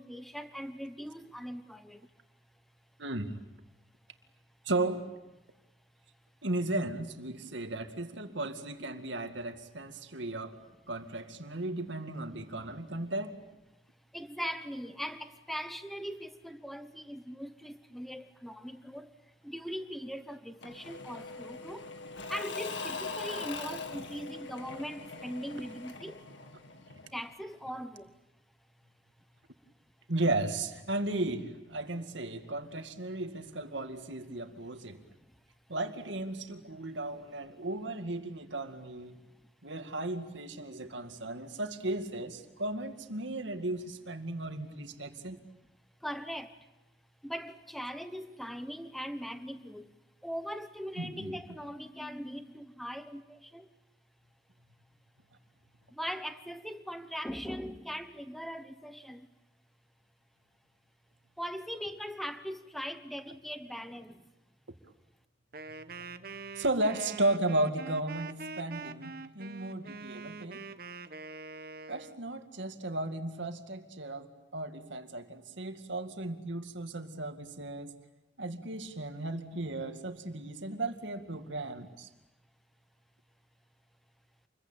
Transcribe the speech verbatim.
inflation and reduce unemployment. Hmm. So, in essence, we say that fiscal policy can be either expansionary or contractionary depending on the economic context. Exactly, and expansionary fiscal policy is used to stimulate economic growth during periods of recession or slow growth, and this typically involves increasing government spending, reducing taxes, or both. Yes, and the I can say contractionary fiscal policy is the opposite. Like it aims to cool down an overheating economy where high inflation is a concern. In such cases, governments may reduce spending or increase taxes. Correct. But the challenge is timing and magnitude. Overstimulating the economy can lead to high inflation, while excessive contraction can trigger a recession. Policymakers have to strike delicate balance. So let's talk about the government spending in more detail, okay? It's not just about infrastructure or, or defense, I can say. It also includes social services, education, healthcare, subsidies, and welfare programs.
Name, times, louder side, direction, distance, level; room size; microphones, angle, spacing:
voice 1, 0.0-2.0 14.1-19.1 19.4-21.9 22.3-26.2 27.1-28.1 46.0-46.5 47.2-49.9 50.2-53.6 56.0-59.2 61.4-64.2, equal, ahead, 0.9 m, -40 dB
voice 2, 3.0-3.4 4.6-5.0 6.4-10.6 10.9-13.4 30.1-35.0 35.7-39.1 39.6-45.4 51.0-51.4 66.6-70.6 71.9-74.3 74.5-77.9 78.4-82.1, right 2 dB, 80° right, 2.3 m, -35 dB
Engine / Mechanisms / Drill, 20.6-27.3, left 4 dB, 80° left, 2.1 m, -41 dB
Wind instrument woodwind instrument, 65.5-72.2, right 4 dB, 50° right, 1.1 m, -44 dB
28.5 x 22.5 x 9.0 m
head